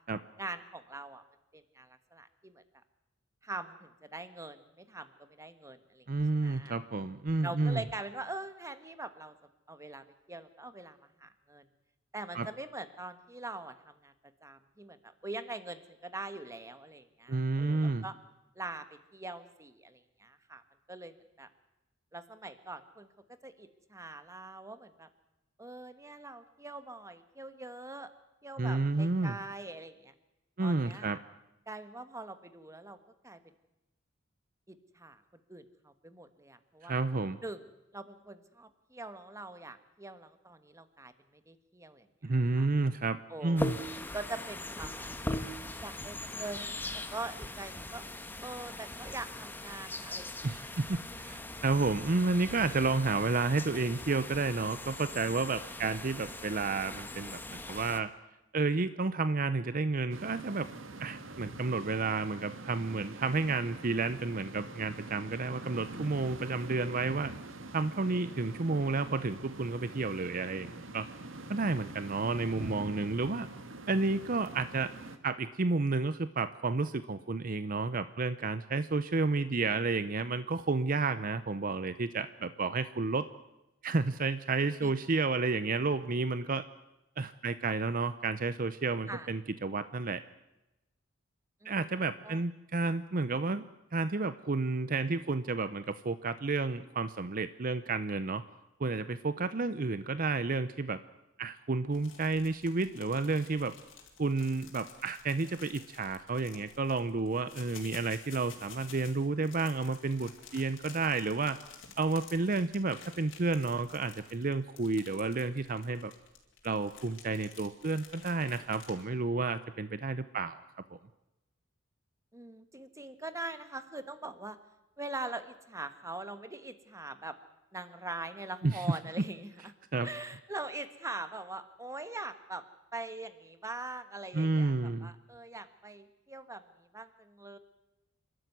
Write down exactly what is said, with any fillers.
ครับงานของเราอะมันเป็นงานลักษณะที่เหมือนแบบทำถึงจะได้เงินไม่ทำก็ไม่ได้เงินอะไรอย่างอืมงี้ใช่ไหมครับผมอืเราก็มๆเลยกลายเป็นว่าเออแทนที่แบบเราจะเอาเวลาไปเที่ยวเราก็เอาเวลามาหาเงินแต่มันจะไม่ครับเหมือนตอนที่เราอะทำงานประจำที่เหมือนแบบอุ๊ยยังไงเงินฉันก็ได้อยู่แล้วอะไรอย่างเงี้ยอืเออแล้มวก็ลาไปเที่ยวสิอะไรอย่างเงี้ยค่ะมันก็เลยเหมือนแบบแล้วสมัยก่อนคนเขาก็จะอิจฉาเราว่าเหมือนแบบ เออเนี่ยเราเที่ยวบ่อยเที่ยวเยอะเที่ยวอืแบบไกมลๆอะไรอย่างเงี้ยตอืมอนเนี้ยครับกลายเป็นว่าพอเราไปดูแล้วเราก็กลายเป็นอิจฉาคนอื่นเขาไปหมดเลยอะเพราะว่าครับผมหนึ่งเราเป็นคนชอบเที่ยวแล้วเราอยากเที่ยวแล้วตอนนี้เรากลายเป็นไม่ได้เที่ยวอย่างเงี้ยอืค่ะมครับโอ้อืมก็จะเป็นความแบบอยากได้เงินแต่ก็อีกใจหนึ่งก็เออแต่ก็อยากทำงานอะอะไรอย่างเงี้ยครับผมอืมอันนี้ก็อาจจะลองหาเวลาให้ตัวเองเที่ยวก็ได้เนาะก็เข้าใจว่าแบบการที่แบบเวลามันเป็นแบบเหมือนกับว่าเออยิ่งต้องทำงานถึงจะได้เงินก็อาจจะแบบอะเหมือนกำหนดเวลาเหมือนกับทำเหมือนทำให้งาน Freelance เป็นเหมือนกับงานประจำก็ได้ว่ากำหนดชั่วโมงประจำเดือนไว้ว่าทำเท่านี้ถึงชั่วโมงแล้วพอถึงปุ๊บคุณก็ไปเที่ยวเลยอะไรอย่างงี้ก็ก็ได้เหมือนกันเนาะในมุมมองหนึ่งหรือว่าอันนี้ก็อาจจะปรับอีกที่มุมหนึ่งก็คือปรับความรู้สึกของคุณเองเนาะกับเรื่องการใช้ Social Media อะไรอย่างเงี้ยมันก็คงยากนะผมบอกเลยที่จะแบบบอกให้คุณลดการใช้ใช้ Social อะไรอย่างเงี้ยโลกนี้มันก็เออไปไกลแล้วเนาะการใช้ Social มันก็เป็นค่ะกิจวัตรนั่นแหละ อืมอาจจะแบบก็เป็นการเหมือนกับว่าการที่แบบคุณแทนที่คุณจะแบบเหมือนกับโฟกัสเรื่องความสำเร็จเรื่องการเงินเนาะคุณอาจจะไปโฟกัสเรื่องอื่นก็ได้เรื่องที่แบบอะคุณภูมิใจในชีวิตหรือว่าเรื่องที่แบบคุณแบบอะแทนที่จะไปอิจฉาเขาอย่างเงี้ยก็ลองดูว่าเออมีอะไรที่เราสามารถเรียนรู้ได้บ้างเอามาเป็นบทเรียนก็ได้หรือว่าเอามาเป็นเรื่องที่แบบถ้าเป็นเพื่อนเนาะก็อาจจะเป็นเรื่องคุยหรือว่าเรื่องที่ทำให้แบบเราภูมิใจในตัวเพื่อนก็ได้นะครับผมไม่รู้ว่าจะเป็นไปได้หรือเปล่าครับผม อืมจริงๆก็ได้นะคะคือต้องบอกว่าเวลาเราอิจฉาเขาเราไม่ได้อิจฉาแบบนางร้ายในละครอะไรอย่างเงี้ย ครับ เราอิจฉาแบบว่าโอ๊ยอยากแบบไปอย่างงี้บ้างอะไรออืย่างเงี้ยมแบบว่าเอออยากไปเที่ยวแบบนี้บ้างจังเลย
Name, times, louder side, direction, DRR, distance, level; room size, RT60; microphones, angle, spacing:
voice 1, 0.4-1.2 1.5-2.6 3.4-6.1 6.4-6.8 7.4-9.3 9.7-11.6 12.1-14.1 14.4-15.0 15.2-18.1 18.5-18.9 19.1-20.6 20.9-21.5 22.1-23.1 23.4-25.1 25.6-28.1 28.4-30.1 30.6-31.2 31.7-33.0 33.2-33.4 34.7-35.2 35.5-37.0 37.4-37.6 37.9-42.7 43.3-43.7 44.0-45.1 45.8-46.6 46.9-48.0 48.4-51.0 84.8-84.9 89.1-89.3 91.6-92.0 92.2-92.4 122.3-124.6 125.0-127.4 127.7-129.6 130.0-132.6 132.9-137.6, right 2 dB, 15° right, 11 dB, 1.4 m, -43 dB
voice 2, 6.1-7.8 12.3-12.5 17.3-18.0 28.6-29.4 30.6-31.2 36.8-37.4 42.2-43.8 50.4-58.1 58.5-60.7 61.0-67.3 67.7-71.1 71.5-73.5 73.9-74.9 75.2-83.3 83.8-86.7 87.2-90.2 91.6-98.4 98.8-101.0 101.4-103.7 104.2-111.6 112.0-116.1 116.6-120.6 128.6-128.8 129.9-130.1 134.3-135.1, right 3 dB, 45° right, 13 dB, 0.7 m, -31 dB
sound 1, 43.6-58.0, left 1 dB, 10° left, 1.3 m, -41 dB
sound 2, 60.1-75.2, right 2 dB, 85° right, 1.7 m, -45 dB
sound 3, 101.9-119.0, left 6 dB, 75° left, 4.2 m, -52 dB
28.0 x 13.0 x 9.4 m, 0.96 s
head